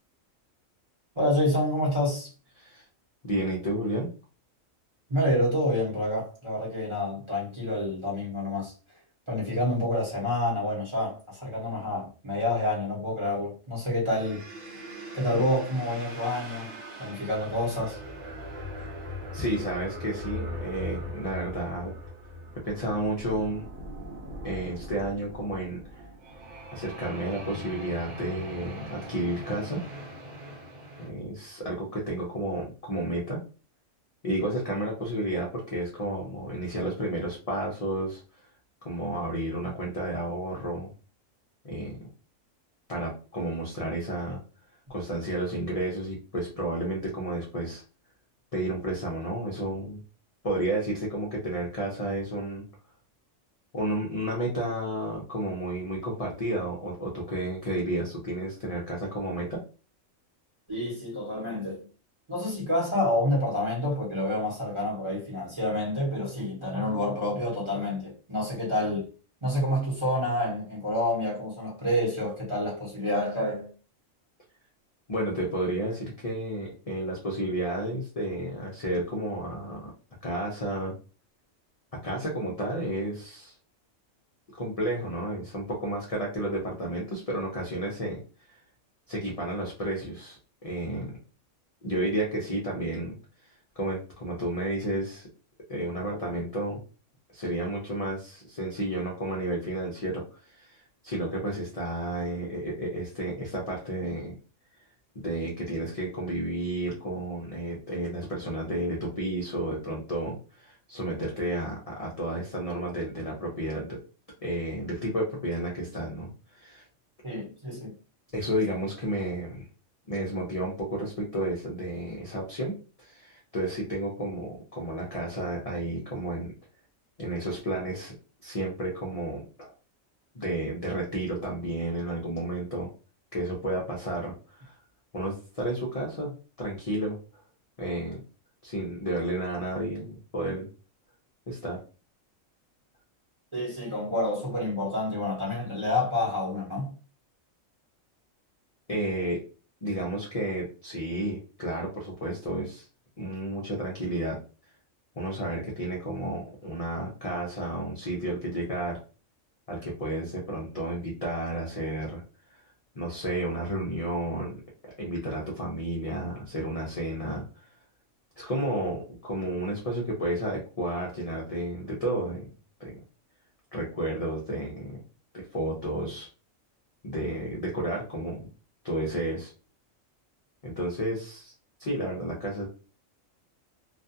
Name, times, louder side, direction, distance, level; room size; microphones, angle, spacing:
voice 1, 1.2-2.3 5.1-8.7 9.3-14.8 15.1-18.0 60.7-61.8 62.3-69.1 69.4-73.7 117.2-117.9 143.5-146.9, left 1 dB, 25° right, 0.8 m, -28 dB
voice 2, 3.2-4.1 19.3-21.9 22.6-23.7 24.4-26.0 26.7-29.8 31.0-33.4 34.2-38.4 38.8-40.9 41.6-42.0 42.9-44.4 44.9-47.8 48.5-50.0 50.4-52.6 53.7-59.6 75.1-79.9 80.2-80.9 82.0-83.5 84.5-88.2 88.5-88.6 89.1-91.1 91.8-93.2 93.4-93.5 93.8-95.3 95.7-96.8 97.3-104.3 105.1-114.0 114.4-116.8 118.3-119.7 120.1-126.5 127.2-128.1 128.4-129.7 130.3-132.9 133.3-134.8 135.1-137.4 137.8-138.2 138.6-140.7 141.5-141.8 148.9-149.4 149.8-152.9 153.2-154.4 155.2-159.0 159.7-162.2 162.5-162.6 163.0-164.6 165.0-167.7 168.4-172.5 172.8-172.9 173.7-174.9 175.3-176.3 177.0-178.5 178.8-179.5 180.6-181.5 181.8-182.7, right 1 dB, 45° left, 0.5 m, -31 dB
sound 1, 14.1-31.1, equal, 45° right, 1.0 m, -40 dB
2.4 x 2.3 x 2.6 m
omnidirectional pair, 1.4 m